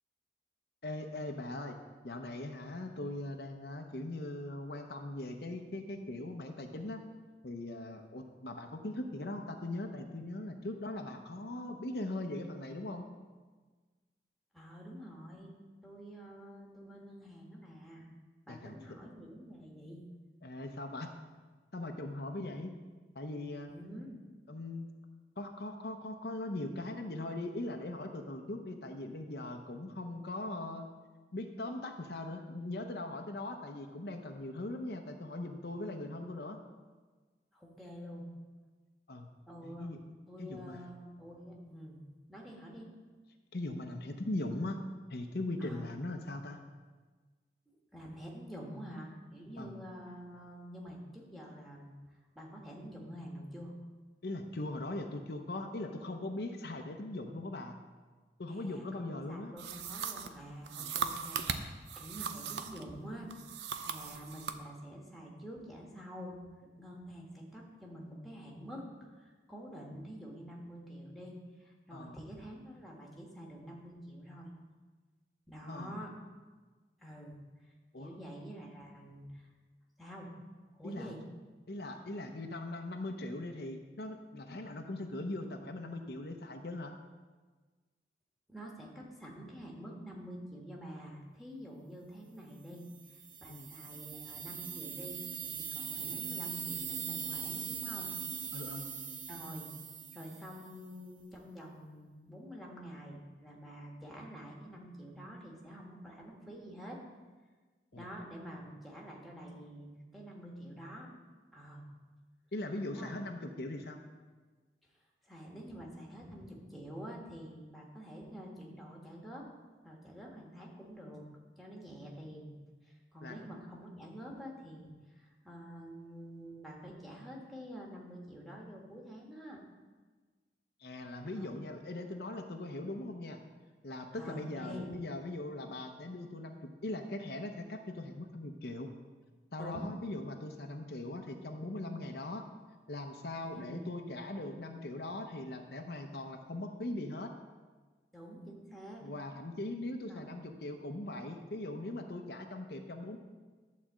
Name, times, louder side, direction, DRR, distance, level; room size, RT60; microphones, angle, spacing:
voice 1, 0.8-1.8 2.0-7.0 7.4-13.1 18.5-18.8 20.4-21.1 21.7-22.7 23.1-23.7 24.5-24.9 25.4-30.8 31.3-36.6 39.1-39.3 39.6-40.0 40.4-40.8 43.5-44.8 45.1-46.6 49.6-49.7 54.2-57.7 58.4-59.5 60.8-61.0 71.9-72.2 75.7-75.9 77.9-78.1 80.8-81.1 81.7-86.9 93.5-93.7 96.0-96.2 98.5-98.9 107.9-108.1 112.5-114.0 123.2-123.4 130.8-133.4 133.8-136.6 136.8-138.9 139.5-142.4 142.9-147.3 149.0-153.2, left 2 dB, 65° left, 4 dB, 0.7 m, -40 dB
voice 2, 14.5-18.1 18.5-20.0 23.7-24.1 37.5-38.2 39.5-40.0 40.3-42.0 42.3-42.9 45.6-45.9 47.7-52.0 52.3-53.7 58.5-66.3 66.8-68.8 69.1-74.5 75.5-76.1 77.0-77.4 78.0-79.5 80.0-80.3 80.7-81.2 88.5-92.8 93.1-95.2 95.5-98.1 99.3-99.7 100.1-107.0 107.9-111.1 111.5-111.8 112.9-113.1 115.2-119.4 119.8-121.2 121.6-122.5 122.8-124.9 125.1-129.6 131.2-131.6 134.1-135.0 139.6-139.9 143.5-143.9 148.1-149.0 150.0-150.5, equal, ahead, -2 dB, 1.5 m, -47 dB
sound 1, 59.6-62.9 63.3-64.6, right 6 dB, 75° right, 0.6 m, -38 dB
sound 2, 92.8-100.8, right 6 dB, 50° right, 0.8 m, -41 dB
11.0 x 4.2 x 7.3 m, 1.4 s
head